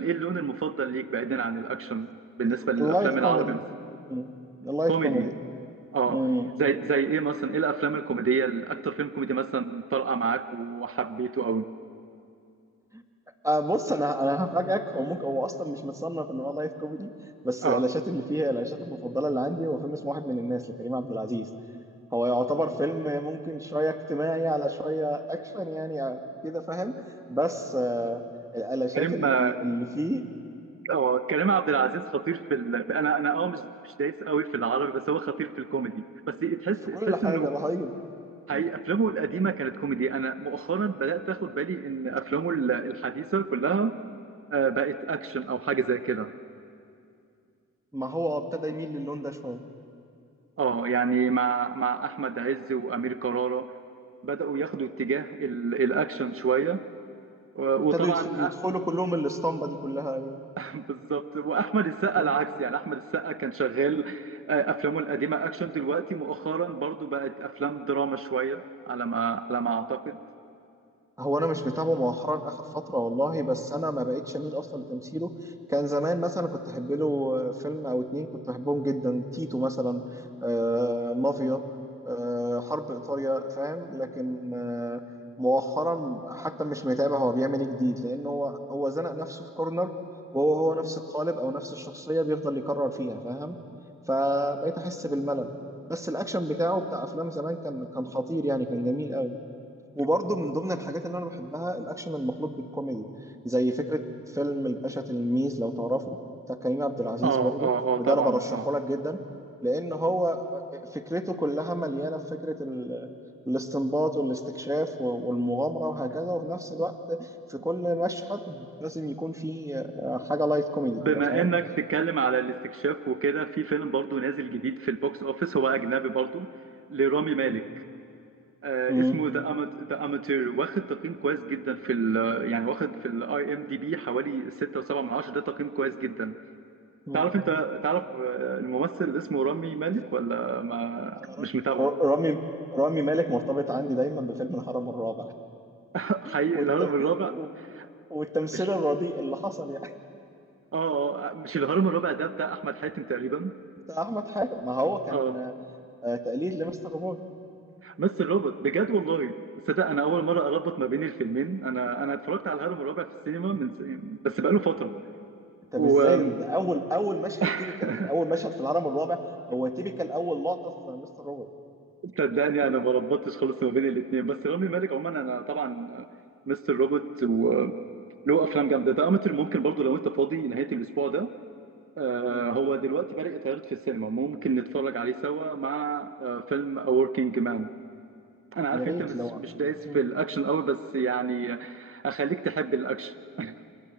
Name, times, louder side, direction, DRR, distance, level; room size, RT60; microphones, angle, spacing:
voice 1, 0.0-2.1 2.4-3.6 4.9-5.3 5.9-6.2 6.6-11.7 17.6-17.8 28.9-29.6 30.8-37.5 38.5-44.0 44.5-46.3 50.6-53.7 54.2-56.8 57.6-58.5 60.6-70.2 107.2-108.6 121.0-126.5 126.9-127.6 128.6-136.4 137.1-141.9 145.9-147.3 147.7-147.9 150.7-153.5 155.1-155.3 157.8-159.4 159.7-164.9 165.8-166.3 167.4-168.1 172.0-176.1 176.5-177.7 178.2-181.3 182.0-187.7 188.5-193.5, right 5 dB, 40° right, 12 dB, 0.9 m, -27 dB
voice 2, 2.8-3.6 4.1-4.3 4.6-5.3 6.1-6.5 12.9-13.0 13.4-17.1 17.4-21.5 22.1-26.9 27.3-28.2 28.5-30.2 36.9-37.9 38.5-38.6 47.9-49.6 57.9-60.4 62.2-62.3 71.2-81.6 82.1-85.0 85.4-89.9 90.3-93.6 94.1-95.5 95.9-99.3 100.0-103.1 103.4-104.0 104.3-106.0 106.5-107.7 108.0-109.2 109.6-113.1 113.5-121.5 127.5-127.6 128.9-129.2 137.1-137.3 141.1-141.5 141.7-142.4 142.7-145.3 146.5-146.9 147.3-147.5 148.1-149.9 153.9-155.5 156.0-157.2 165.7-169.2 169.5-171.5 182.3-182.5 188.7-189.4 189.9-190.0, equal, 10° right, 6 dB, 2.0 m, -29 dB
27.5 x 23.5 x 7.8 m, 2.4 s
cardioid pair, 45°, 33 cm